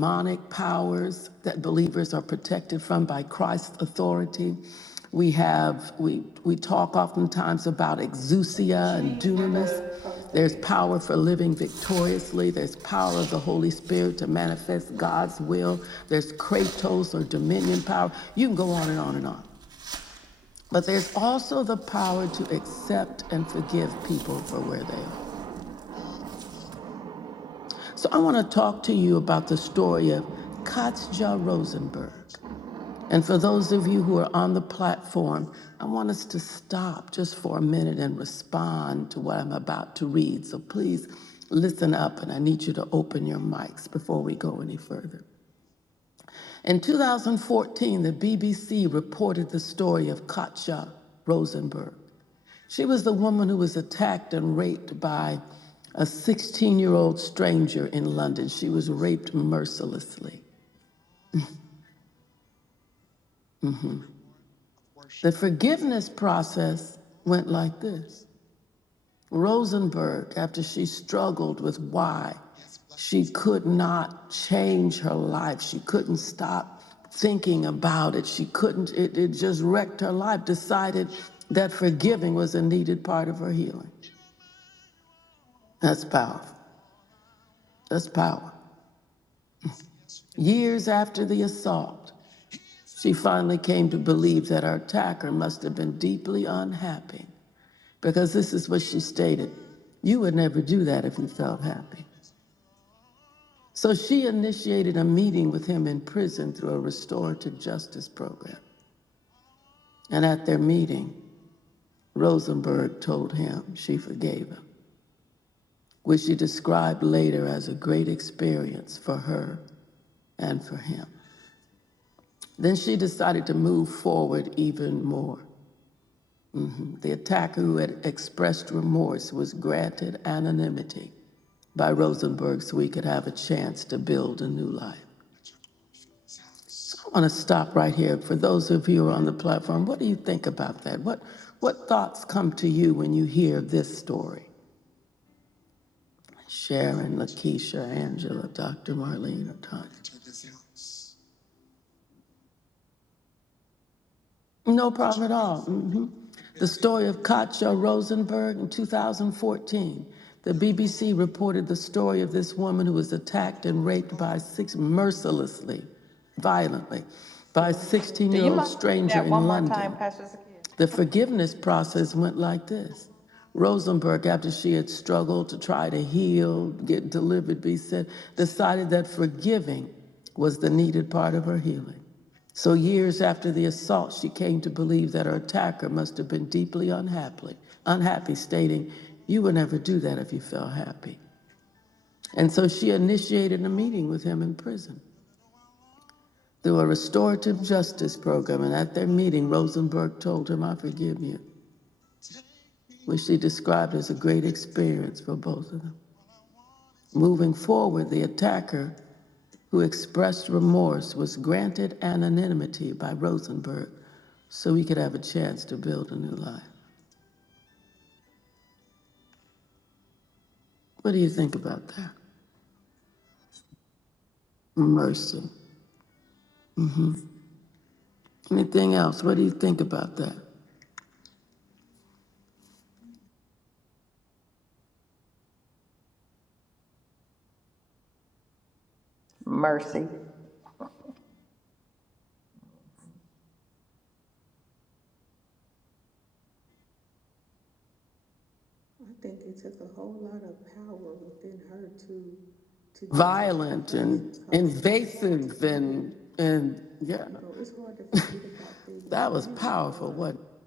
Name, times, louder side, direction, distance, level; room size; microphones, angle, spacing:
voice 1, 0.0-19.5 20.7-25.3 25.9-26.2 26.5-26.7 27.7-32.4 33.1-45.2 46.3-50.9 51.3-51.9 52.5-60.4 61.3-61.5 63.6-64.1 65.0-66.9 67.3-68.2 69.3-84.9 85.8-86.5 87.9-88.5 89.6-89.8 90.1-91.9 92.3-97.3 98.0-99.5 100.0-102.0 103.7-108.6 110.1-111.1 112.2-114.6 116.0-119.6 120.4-121.1 121.4-121.5 122.6-125.4 126.5-131.1 131.7-135.0 135.9-144.4 146.5-151.1 154.7-156.1 156.4-165.9 166.4-170.0 170.8-173.0 173.3-179.9 180.4-182.0 182.5-191.2 192.2-195.0 196.6-201.4 202.2-202.4 202.9-205.9 207.1-208.9 209.7-213.9 214.5-216.7 221.0-222.1 224.8-225.5 226.8-227.2 228.4-230.4 233.0-233.2 253.1-254.2 254.5-256.1 256.4-257.3 258.1-258.3 259.1-260.4, left 5 dB, 50° left, 0.8 m, -26 dB
sound 1, 8.5-26.7, right 5 dB, 65° right, 2.8 m, -40 dB
sound 2, 22.1-34.2, right 7 dB, 85° right, 1.3 m, -39 dB
voice 2, 167.6-168.3 249.0-252.4 252.9-254.2 254.5-256.1 257.3-260.3, right 3 dB, 45° right, 2.5 m, -43 dB
voice 3, 168.3-168.7 169.1-170.6 239.5-240.1 240.8-241.1, equal, 5° right, 1.9 m, -28 dB
29.5 x 21.5 x 9.0 m
cardioid pair, 70°, 8 cm